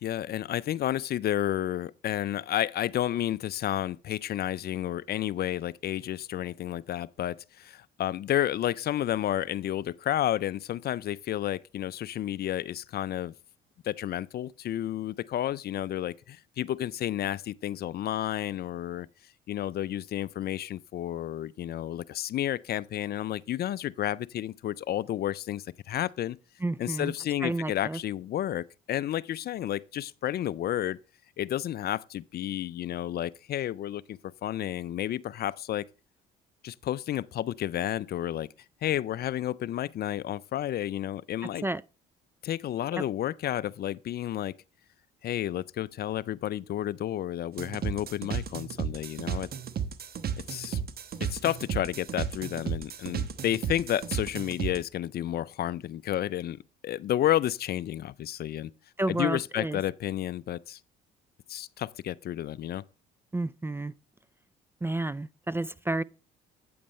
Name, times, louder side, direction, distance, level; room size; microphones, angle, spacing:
voice 1, 0.0-13.3 13.8-19.1 19.5-26.4 26.8-31.0 31.4-35.8 36.6-38.5 38.8-41.7 42.4-44.5 45.2-49.5 50.5-50.8 51.3-58.7 59.1-60.8 61.5-62.8, left 12 dB, 50° left, 0.5 m, -31 dB
voice 2, 26.6-27.1 27.4-28.0 41.6-41.8 59.0-59.8 63.3-63.9 64.8-66.0, right 2 dB, 10° right, 0.3 m, -31 dB
sound 1, 47.6-54.8, right 7 dB, 50° right, 1.2 m, -34 dB
8.7 x 8.6 x 3.1 m
supercardioid pair, 70°, 20 cm